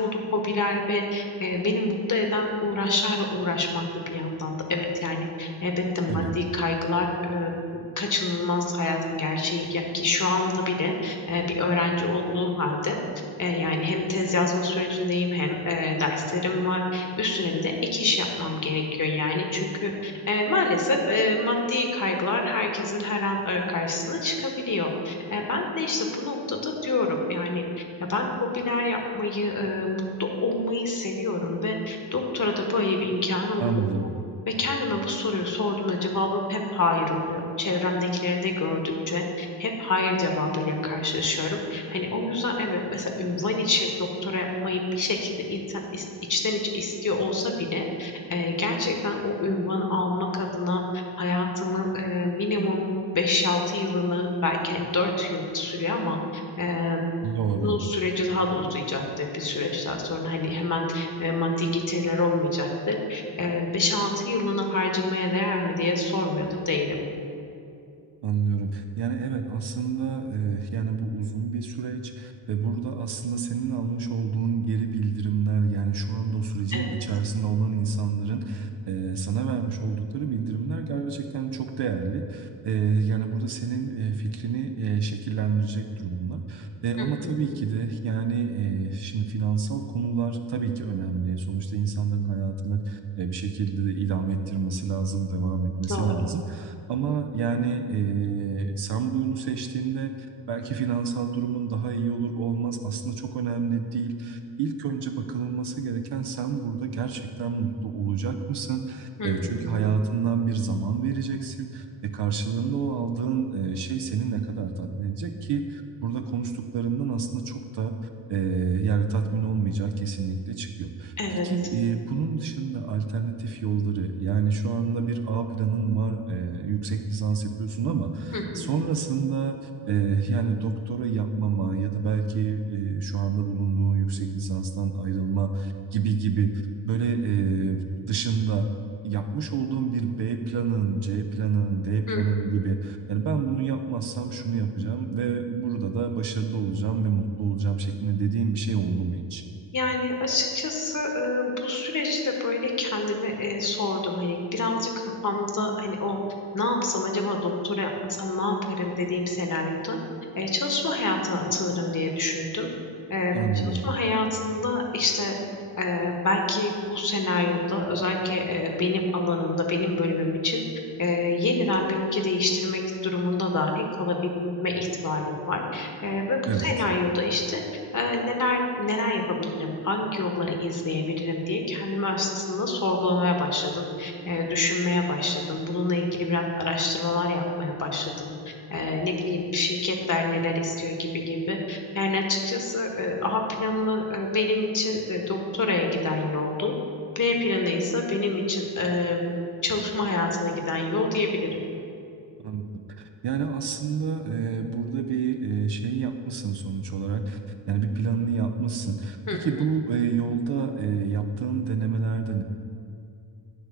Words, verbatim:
hobiler ve, eee, beni mutlu eden uğraşlarla uğraşmaktı bir yandan da. Evet, yani, elbette maddi kaygılar, eee, kaçınılmaz hayatın gerçeği ya ki şu anda bile, eee, bir öğrenci olduğum hâlde, eee, yani hem tez yazma sürecindeyim hem, eee, derslerim var. Üstüne bir de ek iş yapmam gerekiyor yani. Çünkü, eee, maalesef, eee, maddi kaygılar herkesin her an, eee, karşısına çıkabiliyor. Eee, ben de işte bu noktada diyorum yani, ya ben hobiler yapmayı, eee, mutlu olmayı seviyorum ve doktora da böyle bir imkânım yok Anladım. ve kendime bu soruyu sorduğumda cevabım hep hayır oluyor. Çevremdekileri de gördükçe hep hayır cevabıyla karşılaşıyorum. Hani, o yüzden evet, mesela ünvan için doktora yapmayı bir şekilde insan is içten içe istiyor olsa bile, eee, gerçekten o ünvanı almak adına hayatımın, eee, minimum beş altı yılını belki, hani, dört yıl sürüyor ama, eee, Doğru. bunun süreci daha da uzayacaktır bir süreçten sonra. Hani, hemen, eee, maddi getiriler olmayacaktır. Eee, beş altı yılını harcamaya değer mi diye sormuyor da değilim. Anlıyorum. Yani, evet, aslında, eee, yani, bu uzun bir süreç ve burada aslında senin almış olduğun geri bildirimler, yani, şu anda o sürecin Evet. içerisinde olan insanların, eee, sana vermiş oldukları bildirimler gerçekten çok değerli. Eee, yani, burada senin, eee, fikrini, eee, şekillendirecek durumda. Eee, Hı ama hı. tabii ki de, yani, eee, şimdi finansal konular tabii ki önemli. Sonuçta insanların hayatını, eee, bir şekilde de idame ettirmesi lazım, devam etmesi Doğru. lazım. Ama, yani, eee, sen bu yolu seçtiğinde belki finansal durumun daha iyi olur olmaz aslında çok önemli değil. İlk önce bakılması gereken sen burada gerçekten mutlu olacak mısın? Hı Eee, hı. çünkü hayatından bir zaman vereceksin ve karşılığında o aldığın, eee, şey seni ne kadar tatmin edecek ki burada konuştuklarından aslında çok da, eee, yani, tatmin olmayacağı kesinlikle çıkıyor. Peki, Evet. eee, bunun dışında alternatif yolları, yani, şu anda bir A planın var, eee, yüksek lisans yapıyorsun ama Hı hı. sonrasında, eee, yani, doktora yapmama ya da belki, eee, şu anda bulunduğun yüksek lisanstan ayrılma gibi gibi böyle, eee, dışında yapmış olduğun bir B planın, C planın, D Hı planın hı. gibi, yani, "Ben bunu yapmazsam şunu yapacağım ve burada da başarılı olacağım ve mutlu olacağım." şeklinde dediğin bir şey oldu mu hiç? Yani, açıkçası, ııı, bu süreçte, böyle, kendime, eee, sordum. Hani, birazcık kafamda, hani, o "Ne yapsam acaba doktora yapmasam ne yaparım?" dediğim senaryoda, eee, çalışma hayatına atılırım diye düşündüm. Eee, Anladım. çalışma hayatında, işte, eee, belki bu senaryoda özellikle, eee, benim alanımda, benim bölümüm için, eee, yeniden bir ülke değiştirmek durumunda dahi kalabilme ihtimalim var. Eee, ve bu Evet. senaryoda, işte, eee, neler neler yapabilirim, hangi yolları izleyebilirim diye kendimi aslında sorgulamaya başladım, eee, düşünmeye başladım. Bununla ilgili biraz araştırmalar yapmaya başladım. Eee, ne bileyim, şirketler neler istiyor gibi gibi. Yani, açıkçası, eee, A planı, eee, benim için, eee, doktoraya giden yoldu. B planı ise benim için, emm, çalışma hayatına giden yol diyebilirim. Anladım. Yani, aslında, eee, burada bir, eee, şey yapmışsın sonuç olarak, yani, bir planını yapmışsın. Hı Peki hı. bu, eee, yolda, eee, yaptığın denemelerde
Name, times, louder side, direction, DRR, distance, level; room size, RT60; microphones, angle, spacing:
voice 1, 0.0-7.5 8.0-13.0 13.4-27.6 28.0-33.8 34.5-43.9 44.2-46.0 46.3-50.8 51.2-56.2 56.6-57.0 57.6-67.0 76.7-76.8 87.0-87.3 95.9-96.1 109.2-109.7 121.2-121.5 128.3-128.7 142.1-142.2 149.7-154.9 155.2-156.2 156.5-157.9 158.2-160.0 160.4-162.7 163.1-163.3 163.8-165.3 165.8-170.6 171.0-177.6 177.9-188.3 188.7-196.7 197.1-199.2 199.6-201.3 209.3-209.4, left 2 dB, 40° left, 3 dB, 1.3 m, -26 dB
voice 2, 33.6-34.1 57.2-57.8 68.2-100.1 100.5-117.9 118.3-136.5 136.8-138.7 139.0-149.4 163.3-163.8 176.5-176.7 202.4-207.4 207.7-212.4, right 6 dB, 55° right, 6 dB, 0.7 m, -27 dB
9.8 x 3.3 x 5.9 m, 2.6 s
supercardioid pair, 55°, 48 cm